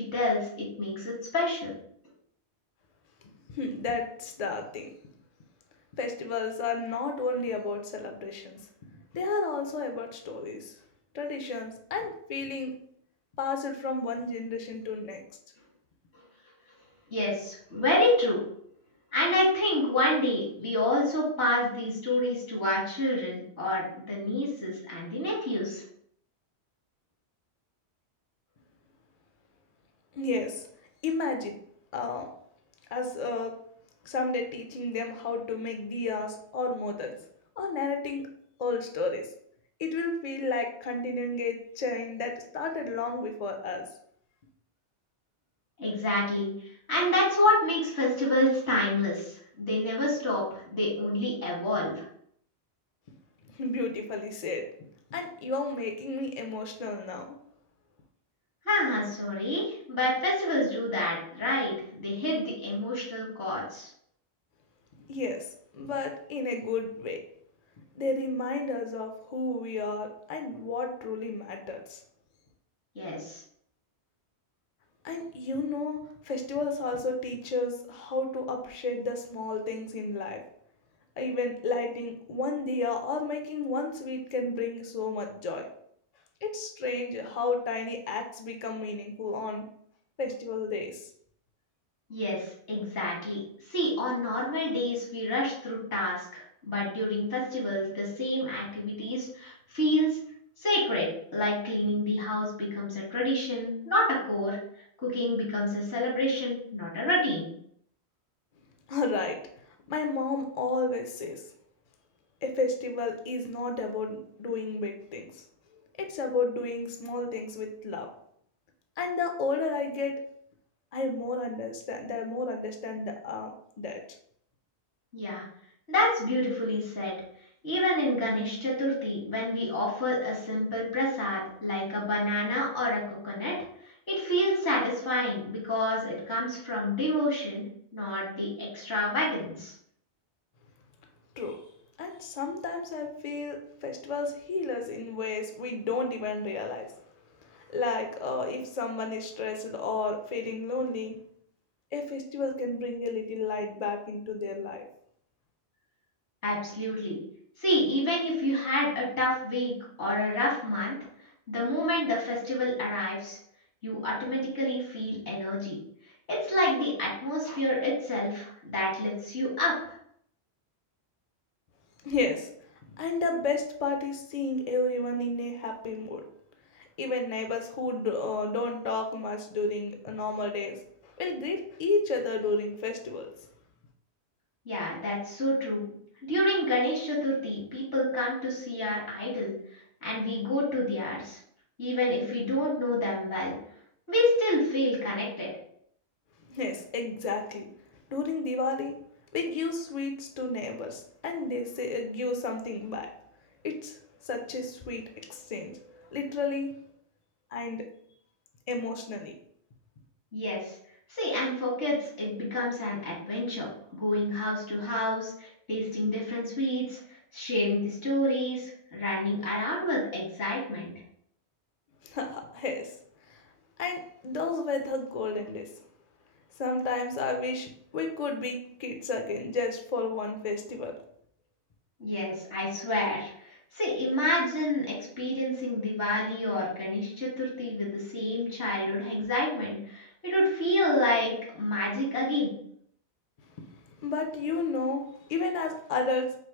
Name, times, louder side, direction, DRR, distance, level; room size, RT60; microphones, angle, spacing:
voice 1, 0.0-1.7 17.1-18.4 19.1-25.8 45.8-46.5 46.9-52.1 58.7-63.9 73.0-73.4 92.1-93.4 93.7-100.2 100.6-101.1 101.3-104.6 105.0-107.5 125.1-125.4 125.9-127.2 127.6-133.6 133.8-137.6 137.9-139.7 156.4-157.2 157.6-159.7 160.0-161.0 161.5-163.4 163.8-165.8 166.3-170.0 184.7-185.8 186.2-191.4 191.8-193.6 194.1-195.5 210.3-210.7 211.1-217.0 217.3-220.9 232.0-242.5, left 1 dB, 85° left, -3 dB, 1.8 m, -28 dB
voice 2, 3.5-4.9 6.0-8.6 9.1-10.8 11.1-12.7 13.4-15.2 30.1-30.6 31.0-31.6 31.9-32.3 32.9-33.5 34.0-37.2 37.6-38.2 38.6-39.3 39.8-43.9 53.5-54.6 55.1-57.3 65.1-65.5 65.7-67.2 68.0-72.0 75.0-80.4 81.2-85.7 86.4-89.6 90.2-91.1 108.9-109.4 109.9-111.4 112.4-115.4 116.0-118.1 119.0-120.2 120.9-123.5 123.8-124.0 141.4-141.6 142.0-146.9 147.4-151.2 151.9-154.8 172.0-172.5 173.0-176.2 176.7-180.8 181.0-183.3 196.5-197.7 198.1-199.0 199.3-203.1 203.6-206.7 207.5-207.9 208.7-209.3 222.0-223.0 223.2-223.4 223.8-225.8 226.6-230.9 244.0-246.3, left 3 dB, 45° left, 4 dB, 0.6 m, -32 dB
4.9 x 2.1 x 4.4 m, 0.65 s
omnidirectional pair, 1.1 m